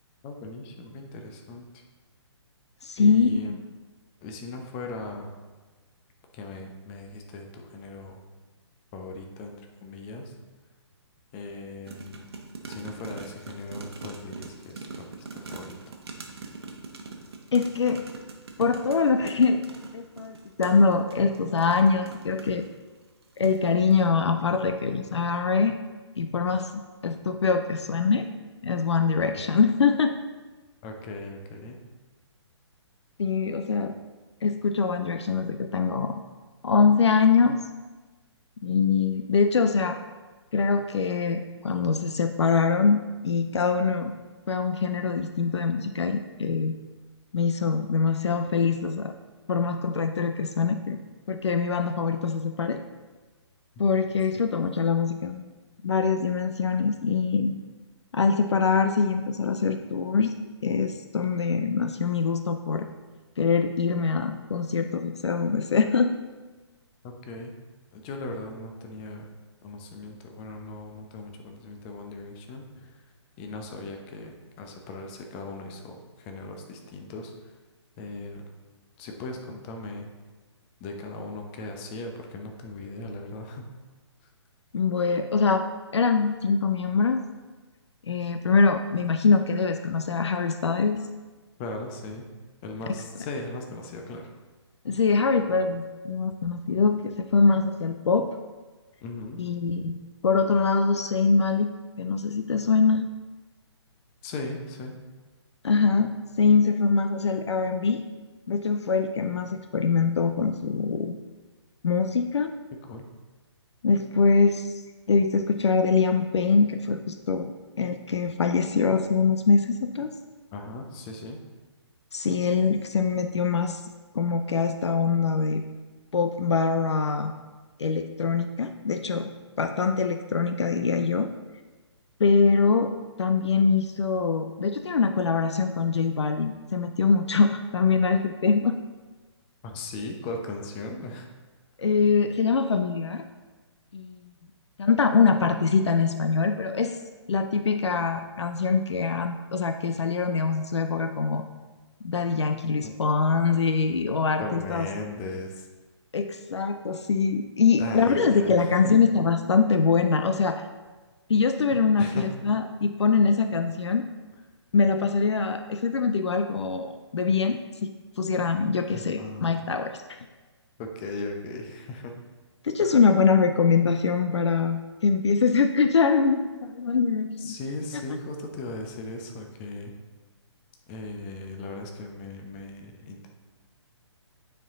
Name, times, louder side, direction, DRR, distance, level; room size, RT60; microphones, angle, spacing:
voice 1, 0.2-1.8 3.0-3.5 4.2-5.3 6.3-8.2 8.9-9.5 9.8-10.3 11.3-12.3 12.7-15.8 29.4-29.5 30.8-31.8 54.3-54.4 67.0-67.5 67.9-69.2 69.6-73.0 73.4-77.5 78.0-78.4 79.0-80.1 80.8-83.6 91.6-92.3 92.6-94.3 99.0-99.4 104.2-104.9 112.8-113.0 120.5-121.4 139.6-141.3 152.8-152.9 154.4-155.7 157.8-159.0 162.0-162.3 168.9-169.5 170.8-172.1 177.4-179.9 180.9-183.3, left 2 dB, 25° left, 3 dB, 0.8 m, -38 dB
voice 2, 2.8-3.6 17.5-18.0 18.6-19.6 19.9-22.6 23.4-25.8 26.2-28.3 28.6-30.1 33.2-33.9 34.4-36.1 36.6-37.6 38.6-40.0 40.5-44.2 44.5-46.7 47.3-49.1 49.5-51.0 51.3-52.8 53.8-55.4 55.8-57.5 58.1-60.4 60.6-62.9 63.4-66.1 84.7-85.7 85.9-87.2 88.1-91.0 94.8-98.3 99.4-100.0 100.2-101.7 102.0-103.1 105.6-108.0 108.5-111.2 111.8-112.5 113.8-114.7 115.1-120.1 122.1-123.8 124.1-125.6 126.1-127.3 127.8-129.3 129.6-131.3 132.2-132.9 133.2-138.8 141.8-143.2 143.9-144.3 144.8-147.0 147.3-151.4 152.0-154.9 156.1-160.6 161.3-164.1 164.7-167.9 168.2-169.9 172.6-177.5, left 5 dB, 70° left, 8 dB, 0.4 m, -23 dB
popcorn popping, 11.9-22.7 23.2-23.6 23.9-24.0, right 3 dB, 60° right, 1.0 m, -42 dB
8.9 x 4.6 x 3.7 m, 1.3 s
figure-of-eight pair, 130°, 15 cm